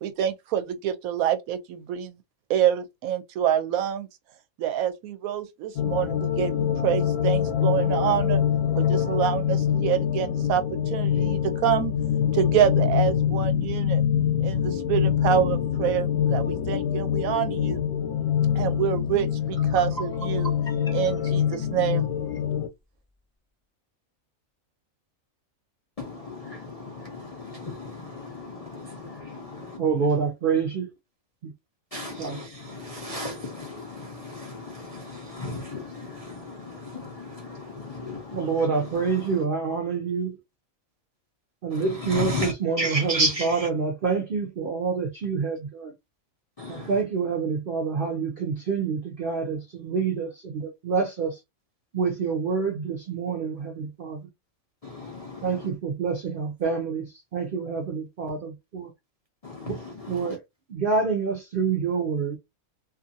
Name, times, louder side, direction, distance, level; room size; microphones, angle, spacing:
voice 1, 0.0-2.1 2.5-4.1 4.6-8.4 8.8-11.9 12.3-14.0 14.4-17.8 18.6-20.5 20.9-22.1, right 10 dB, 85° right, 1.0 m, -26 dB
sound 1, 5.8-22.7, left 9 dB, 90° left, 1.1 m, -25 dB
sound 2, 19.0-19.1 19.4-22.5, right 2 dB, 5° left, 0.7 m, -41 dB
voice 2, 26.0-30.2 31.9-39.4 41.7-43.7 46.6-47.0 54.8-55.8 59.4-60.4, equal, 60° left, 0.4 m, -34 dB
voice 3, 29.8-30.9 31.4-31.5 32.2-32.4 38.3-40.4 41.6-45.9 46.7-51.4 51.9-54.2 55.4-58.9 59.7-59.8 60.1-60.4 60.7-62.4, right 5 dB, 55° right, 0.6 m, -27 dB
2.5 x 2.5 x 2.6 m
omnidirectional pair, 1.4 m